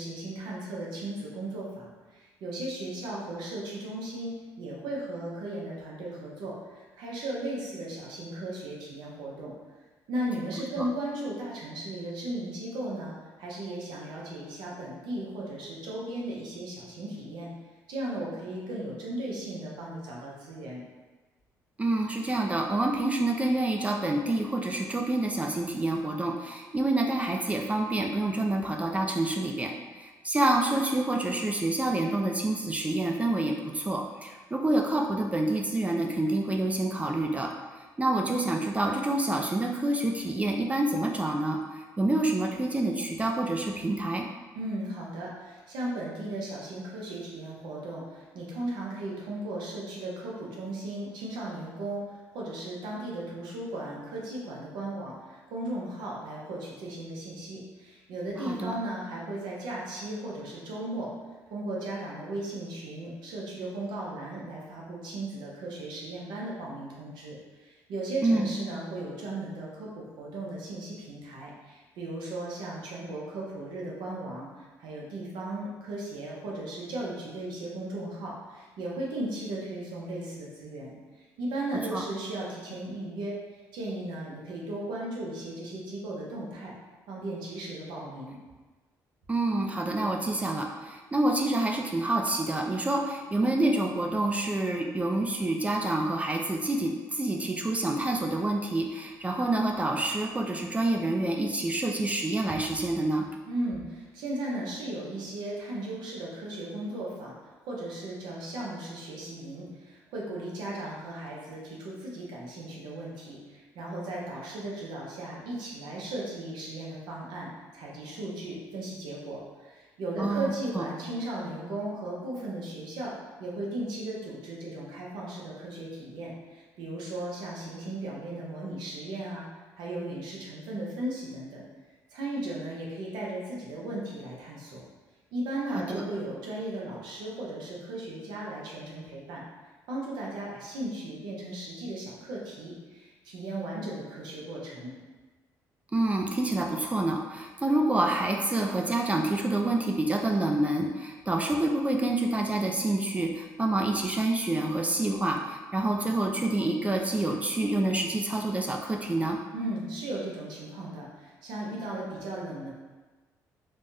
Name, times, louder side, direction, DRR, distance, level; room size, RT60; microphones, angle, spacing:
voice 1, 0.0-9.5 10.1-17.5 17.9-20.8 44.5-61.1 61.5-86.7 87.1-88.3 103.5-107.3 107.6-123.1 123.4-129.5 129.8-131.6 132.1-134.8 135.3-139.4 139.9-144.9 159.5-162.7, right 1 dB, 85° right, -4 dB, 0.7 m, -36 dB
voice 2, 21.8-37.5 38.0-44.3 58.4-58.7 68.2-68.5 81.9-82.0 89.3-103.2 120.2-120.8 135.7-136.0 145.9-159.4, right 2 dB, 20° right, 1 dB, 0.4 m, -27 dB
3.3 x 2.2 x 2.6 m, 1.3 s
supercardioid pair, 75°, 7 cm